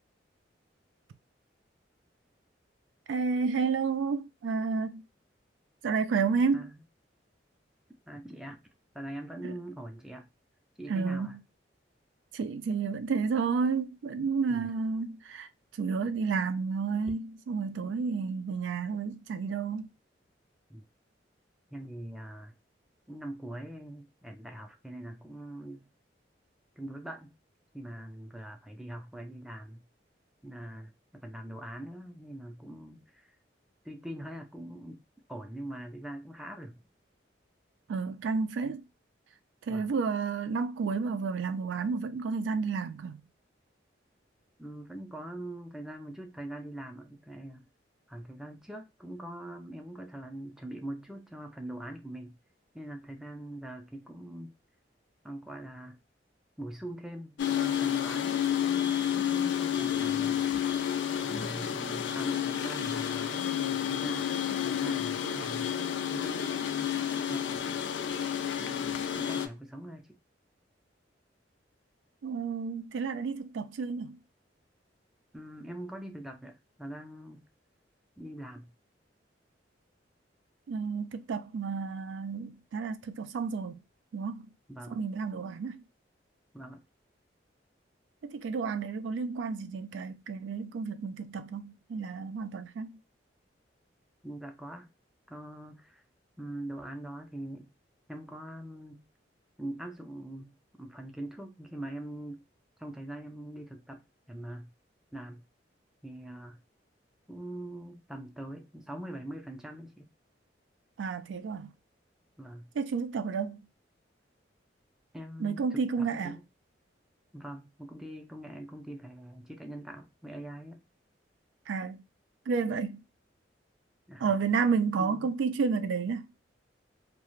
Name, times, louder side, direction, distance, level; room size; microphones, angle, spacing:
voice 1, 3.1-5.0 5.8-6.7 9.4-9.5 10.9-11.4 12.3-15.5 15.8-19.9 37.9-38.8 39.7-43.2 72.2-74.2 80.7-83.8 84.1-84.5 84.9-85.8 88.2-93.0 111.0-111.7 112.8-113.7 115.4-116.4 121.7-122.0 122.5-123.0 124.2-126.3, right 5 dB, 80° right, 0.3 m, -31 dB
voice 2, 8.1-8.6 8.9-10.3 10.8-11.4 14.5-14.7 20.7-20.8 21.7-22.5 23.1-25.9 26.8-27.3 27.7-29.9 30.4-33.3 33.8-35.0 35.3-36.8 39.7-39.9 44.6-47.7 48.1-52.4 52.7-54.5 55.2-56.0 56.6-60.6 61.2-65.8 66.1-67.8 68.6-70.2 75.3-77.5 78.2-78.7 84.7-85.0 86.5-86.8 94.2-94.9 95.3-96.0 96.4-97.7 98.1-99.1 99.6-102.4 102.8-104.7 105.1-105.5 106.0-106.6 107.3-110.1 112.4-112.7 115.1-116.5 117.3-120.8 124.1-124.4 125.0-125.3, right 1 dB, 5° right, 0.3 m, -43 dB
sound 1, 57.4-69.5, left 9 dB, 75° left, 0.3 m, -30 dB
2.4 x 2.0 x 3.0 m
head